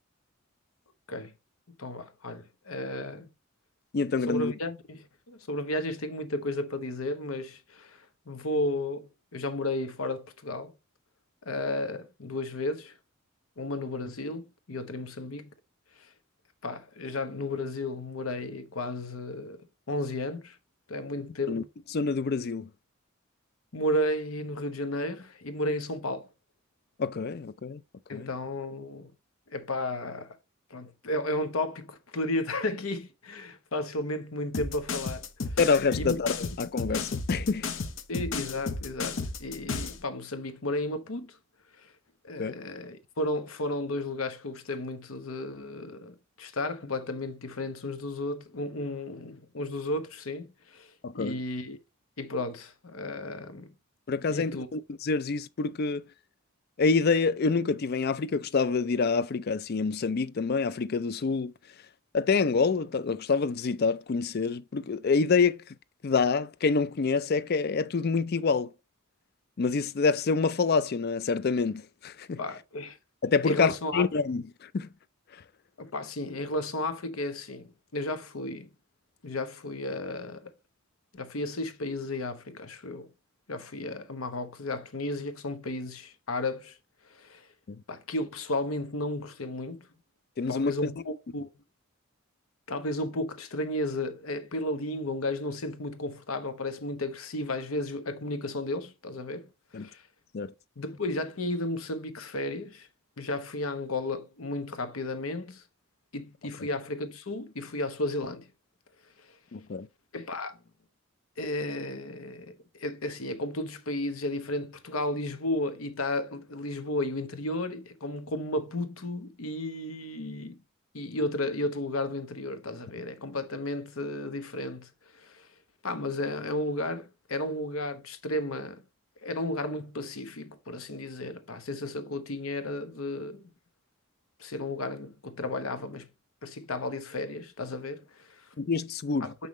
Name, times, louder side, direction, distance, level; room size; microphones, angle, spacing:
voice 1, 1.7-3.3 4.3-10.7 11.4-12.9 13.6-15.5 16.0-16.1 16.6-19.6 19.9-20.6 20.9-21.7 23.7-26.3 28.1-29.1 29.5-30.4 30.7-35.6 35.9-36.2 38.1-41.4 41.8-41.9 42.2-51.8 52.2-53.7 54.3-54.7 72.4-73.0 73.4-74.1 75.8-78.7 79.2-80.5 81.1-83.1 83.5-86.8 87.1-87.5 87.9-89.9 90.5-91.5 92.7-99.5 99.8-100.0 100.8-102.9 103.2-105.6 106.1-108.5 109.2-109.3 110.1-110.6 111.4-120.6 120.9-125.5 125.8-128.8 129.2-133.5 134.4-136.1 136.4-138.5 139.2-139.3, left 1 dB, 90° left, 0.9 m, -33 dB
voice 2, 3.9-4.5 21.5-21.6 21.9-22.7 27.0-27.8 28.1-28.3 35.6-37.7 42.4-42.5 51.0-51.4 54.1-56.0 56.8-61.5 62.1-65.6 66.0-68.7 69.6-72.4 73.2-74.9 87.7-87.8 90.4-90.9 99.7-99.9 100.3-100.5 109.5-109.9 138.6-139.3, left 4 dB, 50° left, 0.4 m, -27 dB
sound 1, 34.5-40.0, left 4 dB, 65° left, 0.8 m, -33 dB
6.4 x 5.6 x 3.1 m
head